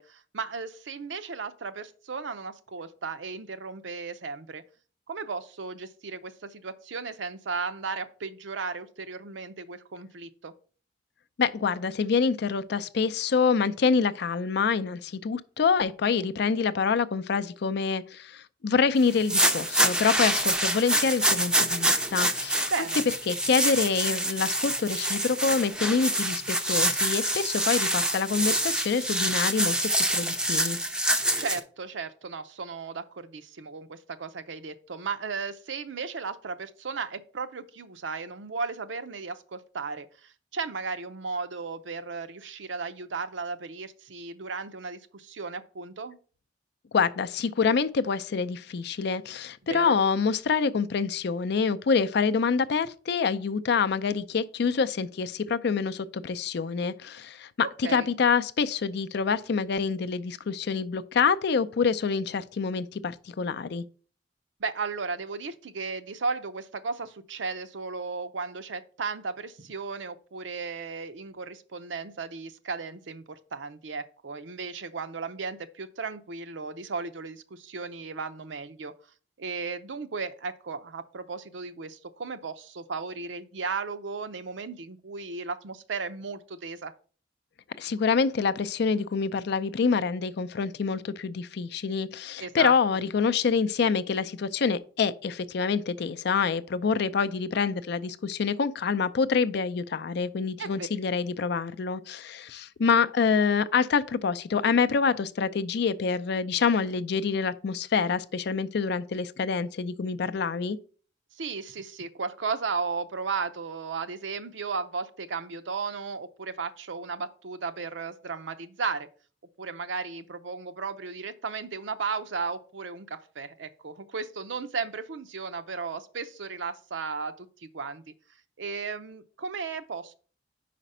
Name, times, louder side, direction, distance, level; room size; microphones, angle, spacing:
voice 1, 0.0-4.6 5.1-10.5 22.7-23.1 31.4-46.2 49.7-50.0 57.6-58.1 64.6-78.9 79.4-86.9 92.4-93.0 100.6-100.9 111.4-119.1 119.6-128.0 128.6-130.1, right 4 dB, 80° right, 0.6 m, -35 dB
voice 2, 11.4-22.7 23.3-30.8 46.9-63.8 87.8-110.8, left 5 dB, 60° left, 0.4 m, -26 dB
sound 1, 19.1-31.6, right 1 dB, 5° right, 0.5 m, -26 dB
5.0 x 4.9 x 5.4 m
head